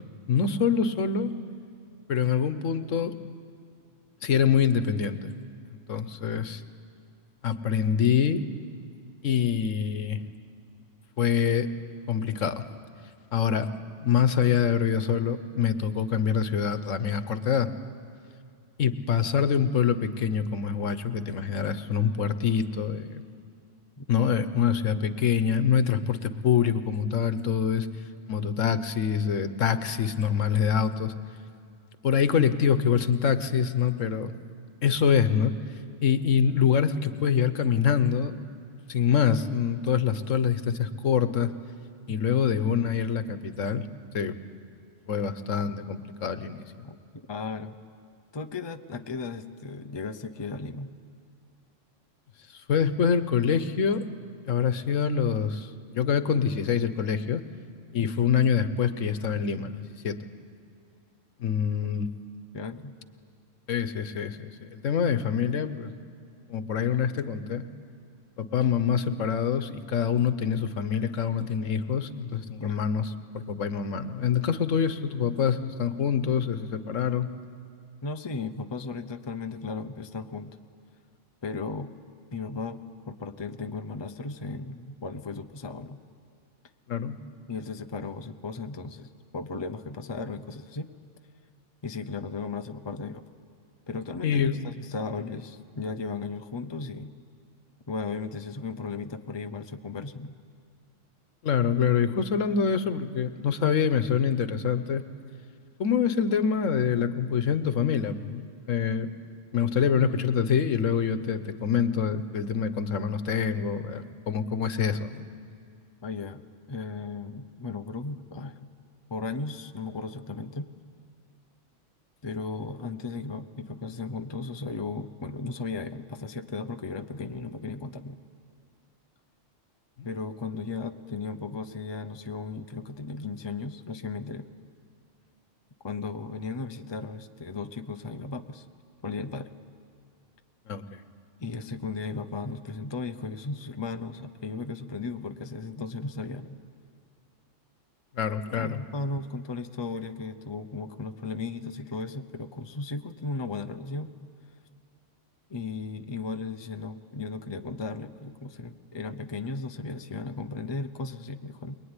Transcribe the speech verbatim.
No solo, solo, pero en algún punto sí era muy independiente. Entonces aprendí y fue complicado. Ahora, más allá de haber vivido solo, me tocó cambiar de ciudad también a corta edad. Y pasar de un pueblo pequeño como es Huacho, que te imaginarás, es un puertito, eh, ¿no? Eh, una ciudad pequeña, no hay transporte público como tal, todo es mototaxis, eh, taxis normales de autos. Por ahí colectivos que igual son taxis, ¿no? Pero eso es, ¿no? Y, y lugares que puedes llegar caminando, sin más, mm, todas las, todas las distancias cortas, y luego de una ir a la capital, sí, fue bastante complicado al inicio. Claro. ¿Tú a qué edad, a qué edad este, llegaste aquí a Lima? Fue después del colegio, habrá sido a los... Yo acabé con dieciséis el colegio y fue un año después que ya estaba en Lima, a los diecisiete. Mm, ¿Ya? sí, sí, sí, sí, sí. El tema de mi familia, pues, como por ahí una vez te conté, papá, mamá separados y cada uno tiene su familia, cada uno tiene hijos, entonces tengo hermanos por papá y mamá, ¿no? En el caso tuyo, si tus papás están juntos, se separaron. No, sí, mis papás ahorita actualmente, claro, están juntos. Pero mi papá, por parte de él, tengo hermanastros en cuál fue su pasado, ¿no? Claro. Y él se separó con su esposa, entonces, por problemas que pasaron y cosas así. Y sí, claro, tengo hermanastros por parte de mi papá. Pero actualmente ellos están Y estables, ya llevan años juntos y, bueno, obviamente si surgen problemitas por ahí, igual se conversan, ¿no? claro, claro. Y justo hablando de eso, porque no sabía y me suena interesante, ¿cómo ves el tema de la composición de tu familia? Eh, me gustaría primero escucharte a ti y luego yo te, te comento el, el tema de cuántos hermanos tengo, eh, cómo, cómo es eso. Vaya, eh, bueno, creo que ay, por años, no me acuerdo exactamente, pero antes de que pa- mis papás estén juntos, o sea, yo, bueno, no sabía hasta cierta edad porque yo era pequeño y no me quería contarme. Pero cuando ya tenía un poco así de noción y creo que tenía quince años, recién me enteré. Cuando venían a visitar este, dos chicos a mi papá, pues, por el día del padre. Ah, ok. Y ese que un día mi papá nos presentó y dijo, ellos son sus hermanos. Y yo me quedé sorprendido porque hasta ese entonces no sabía. Claro, Y mi claro. papá nos contó la historia, que tuvo como que unos problemitas y todo eso, pero con sus hijos tiene una buena relación. Y igual él dice, no, yo no quería contarle, pero como se- eran pequeños, no sabían si iban a comprender, cosas así, mejor.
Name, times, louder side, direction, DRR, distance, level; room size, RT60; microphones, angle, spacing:
voice 1, 0.3-1.3 2.1-3.1 4.2-5.3 5.7-6.6 7.4-8.4 9.2-10.2 11.2-11.7 12.1-12.6 13.3-13.7 14.0-17.7 18.8-23.1 24.1-27.9 28.3-31.1 32.0-34.3 34.8-35.5 36.0-38.5 38.9-41.5 42.1-43.9 44.1-44.4 45.1-46.6 52.7-54.0 54.5-57.4 57.9-60.2 61.4-62.1 63.7-65.9 66.5-67.6 68.4-77.3 86.9-87.2 94.2-94.7 101.4-105.0 105.8-109.2 109.5-115.2 130.0-130.1 140.7-141.0 148.2-148.8, left 7 dB, 80° left, 11 dB, 1.3 m, -25 dB
voice 2, 24.0-24.3 46.8-47.0 47.3-47.8 48.3-50.9 58.0-58.1 61.8-61.9 62.5-62.9 72.6-72.9 78.0-80.6 81.4-81.9 82.3-86.0 87.5-90.9 91.8-93.2 93.9-97.1 97.9-100.3 116.0-116.4 116.7-118.7 119.1-120.7 122.2-128.2 130.0-134.5 135.8-138.7 139.0-139.5 141.4-146.6 148.5-154.1 155.5-161.7, left 4 dB, 25° left, 7 dB, 0.7 m, -36 dB
23.0 x 22.0 x 9.8 m, 2.4 s
omnidirectional pair, 1.3 m